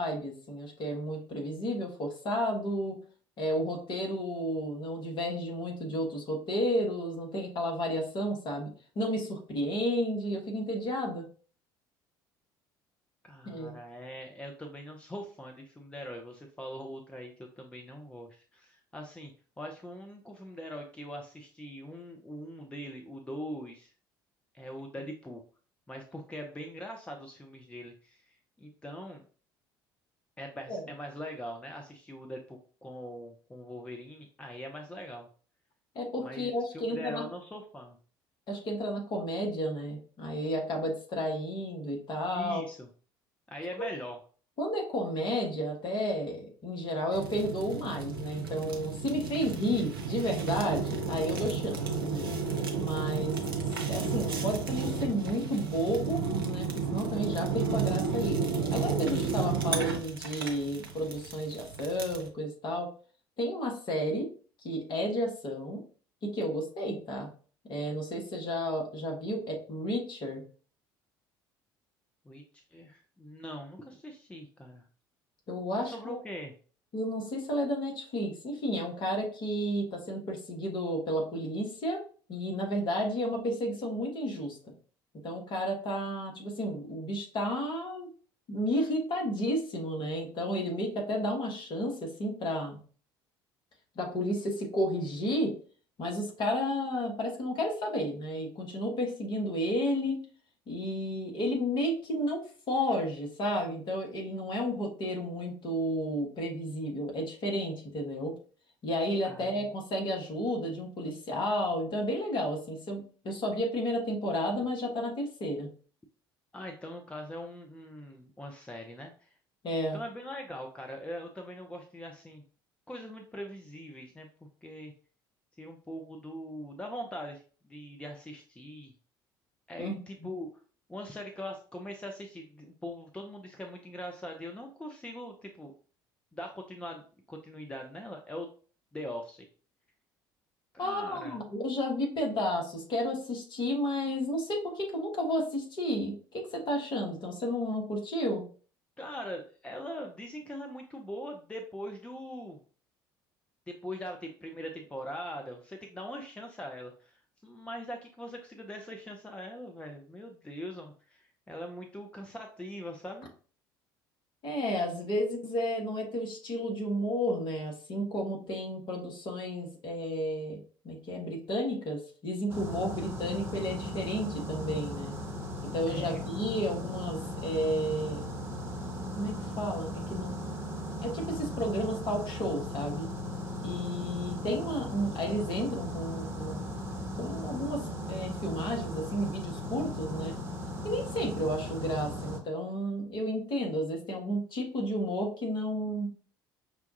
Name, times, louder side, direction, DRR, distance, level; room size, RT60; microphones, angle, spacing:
voice 1, 0.0-2.9 3.4-11.3 13.4-13.7 30.7-30.8 35.9-37.2 38.5-42.6 43.8-43.9 44.6-52.3 52.8-53.3 53.9-56.7 56.9-58.4 58.7-62.9 63.4-64.3 64.6-65.8 66.2-67.3 67.7-70.4 75.5-76.2 76.9-82.0 82.3-84.6 85.2-88.1 88.5-92.8 93.9-95.5 96.0-100.2 100.7-102.4 102.7-108.3 108.8-115.7 119.6-120.0 129.8-130.0 140.8-148.4 164.4-170.6 170.8-175.1 175.6-178.2 178.9-180.3 181.0-183.1 183.6-186.6 187.2-190.3 190.8-196.1, equal, 40° left, 2 dB, 1.3 m, -32 dB
voice 2, 13.2-19.3 19.6-23.9 24.5-25.4 25.9-29.2 30.4-35.3 36.2-38.0 42.3-42.9 43.5-44.2 72.3-72.4 72.7-74.8 75.8-76.5 109.2-109.7 116.5-119.4 119.9-122.4 122.9-124.3 124.6-124.9 125.6-127.4 127.7-128.9 129.7-130.5 130.9-135.7 136.3-138.5 138.9-139.5 140.7-141.4 149.0-152.6 153.7-163.3 175.9-176.2, equal, 10° left, 3 dB, 0.5 m, -42 dB
Fire, 47.1-62.3, right 5 dB, 80° right, 0.5 m, -32 dB
sound 1, 172.5-192.4, left 1 dB, 20° right, 1.1 m, -37 dB
5.5 x 2.3 x 2.7 m, 0.41 s
figure-of-eight pair, 55°, 12 cm